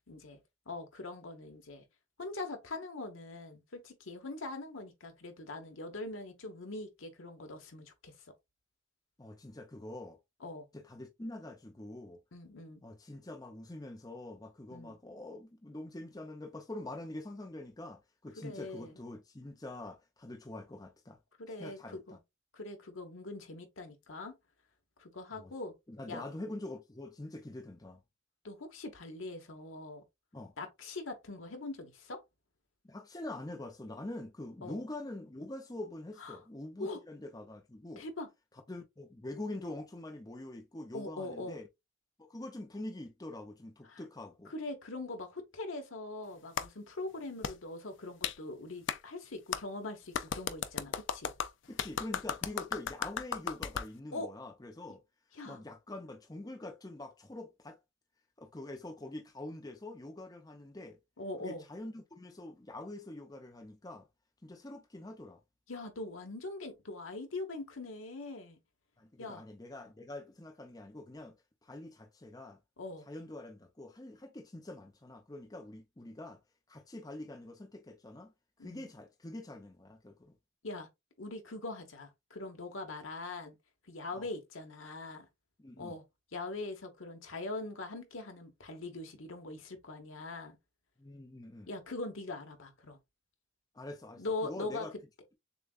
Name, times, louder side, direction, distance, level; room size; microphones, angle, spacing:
voice 1, 0.1-0.4 0.7-1.8 2.2-8.1 10.4-10.7 12.3-12.8 14.7-15.0 18.4-18.9 21.4-22.2 22.5-24.3 25.0-25.7 26.1-26.2 28.4-30.0 30.6-32.2 34.6-34.8 36.2-36.4 36.8-37.0 38.0-38.3 40.9-41.6 43.9-44.0 44.5-51.3 54.1-54.3 55.3-55.6 61.2-61.6 65.7-68.6 69.2-69.4 72.8-73.1 78.6-78.9 80.6-80.9 81.2-83.6 83.9-85.3 85.8-86.0 86.3-90.6 91.7-93.0 94.2-94.9, left 2 dB, 85° left, 1.2 m, -42 dB
voice 2, 9.2-10.2 10.7-12.2 12.8-21.2 21.6-22.2 25.3-25.5 25.9-28.0 30.3-30.5 32.8-38.0 38.7-41.7 42.2-44.5 51.7-55.0 55.4-57.8 58.4-61.0 61.4-64.1 64.4-65.4 69.0-71.4 71.6-72.6 73.1-76.4 76.7-78.3 78.6-80.4 84.1-84.3 85.6-86.0 91.0-91.7 93.7-94.9, left 1 dB, 20° left, 0.6 m, -45 dB
Clapping, 46.6-46.7 47.4-47.5 48.2-48.4 48.9-49.0 49.5-49.6 50.1-53.9, left 7 dB, 70° left, 0.4 m, -35 dB
6.8 x 2.3 x 2.5 m
head